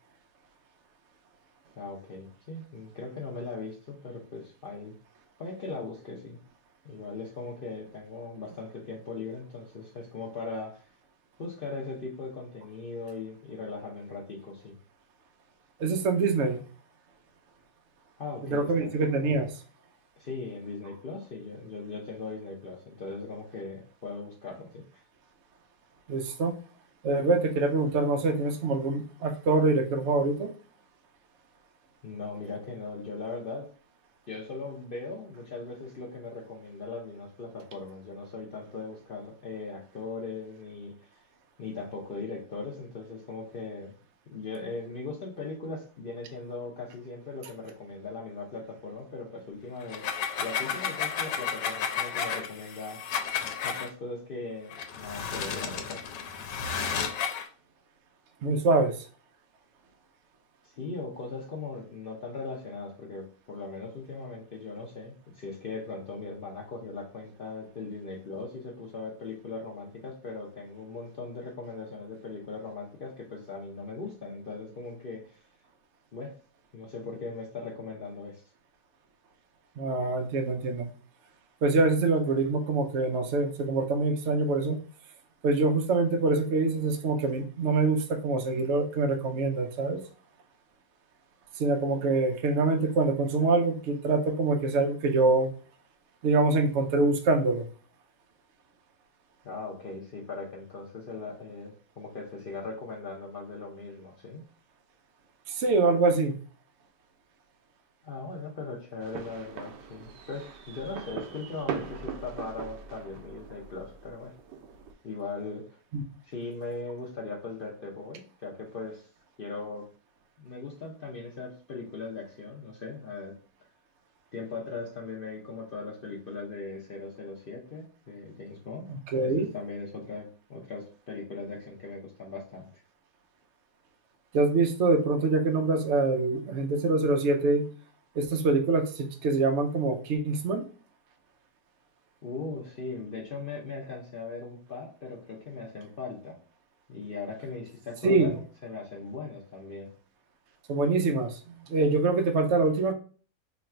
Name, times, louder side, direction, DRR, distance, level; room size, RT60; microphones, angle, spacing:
voice 1, 1.8-4.9 5.4-6.4 6.8-10.8 11.4-14.7 18.2-18.9 20.2-24.8 32.0-33.7 34.3-41.0 41.6-43.9 44.3-53.0 53.6-56.0 60.6-75.4 76.1-76.4 76.7-78.4 99.4-104.4 108.0-114.3 115.0-115.8 116.3-119.1 119.4-119.9 120.4-123.4 124.3-128.9 129.2-132.7 142.2-146.4 146.9-149.9, left 3 dB, 70° left, -2 dB, 0.5 m, -39 dB
voice 2, 15.8-16.6 18.5-19.5 26.1-26.5 27.0-30.5 58.4-59.0 79.8-80.9 81.6-84.8 85.4-90.0 91.6-95.5 96.2-97.7 105.5-106.3 115.9-116.0 128.9-129.5 134.3-137.7 138.2-140.6 148.0-148.3 150.7-151.4 151.7-152.9, right 3 dB, 65° right, 4 dB, 0.7 m, -25 dB
sound 1, 49.8-53.9 54.7-57.5, left 7 dB, 90° left, 1.2 m, -32 dB
sound 2, 109.0-114.9, right 6 dB, 80° right, 1.2 m, -40 dB
3.1 x 2.5 x 4.2 m, 0.39 s
omnidirectional pair, 1.8 m